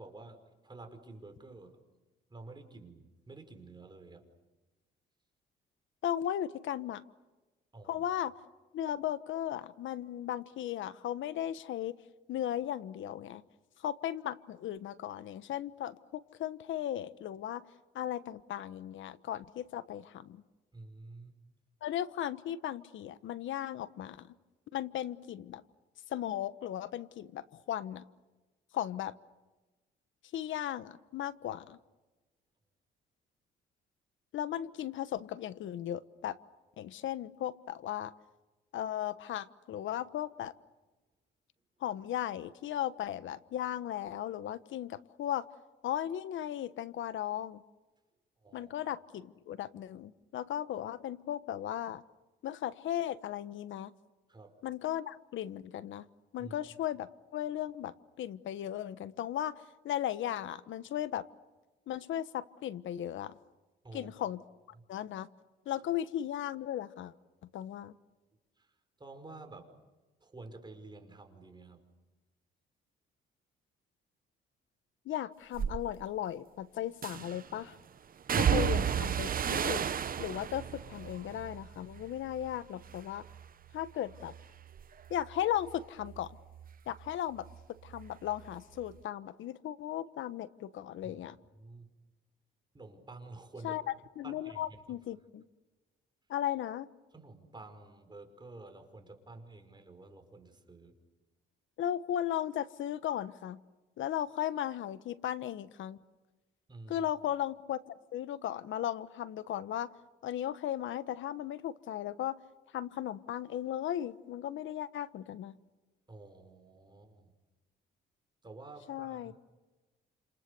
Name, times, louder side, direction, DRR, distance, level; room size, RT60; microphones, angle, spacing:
voice 1, 0.0-1.8 2.3-4.2 7.7-8.0 20.7-21.4 39.7-39.8 48.4-48.7 54.3-54.5 56.4-56.5 63.8-64.1 68.6-68.7 69.0-69.7 70.2-71.8 91.0-91.2 91.6-91.9 92.7-93.8 94.2-94.8 97.1-100.9 106.7-107.1 116.1-117.3 118.4-119.3, right 2 dB, 20° right, 6 dB, 5.5 m, -50 dB
voice 2, 6.0-7.0 7.9-8.3 8.7-12.0 12.3-13.4 13.8-17.7 17.9-20.4 21.8-24.3 24.7-25.6 26.1-28.0 28.7-29.1 30.3-31.8 34.3-36.4 36.8-38.1 38.7-40.5 41.8-45.5 45.8-47.6 48.5-52.0 52.4-53.9 54.6-56.1 56.3-59.5 59.8-61.2 61.9-63.4 63.9-64.4 64.9-65.3 65.6-67.1 67.5-67.9 75.0-77.8 78.3-79.9 80.2-83.2 83.7-84.3 85.1-86.4 86.9-87.4 87.8-91.4 93.6-93.8 94.2-95.4 96.3-96.9 101.8-103.6 104.0-106.0 106.9-109.9 110.2-112.4 112.7-115.5 118.9-119.3, left 11 dB, 75° left, 15 dB, 1.2 m, -36 dB
sound 1, 75.5-75.8 77.0-77.5 78.3-82.5 82.8-83.5 83.8-87.1 87.4-88.5 88.8-89.0, right 8 dB, 45° right, 1.0 m, -34 dB
29.5 x 28.0 x 7.0 m, 1.2 s
cardioid pair, 90°, 20 cm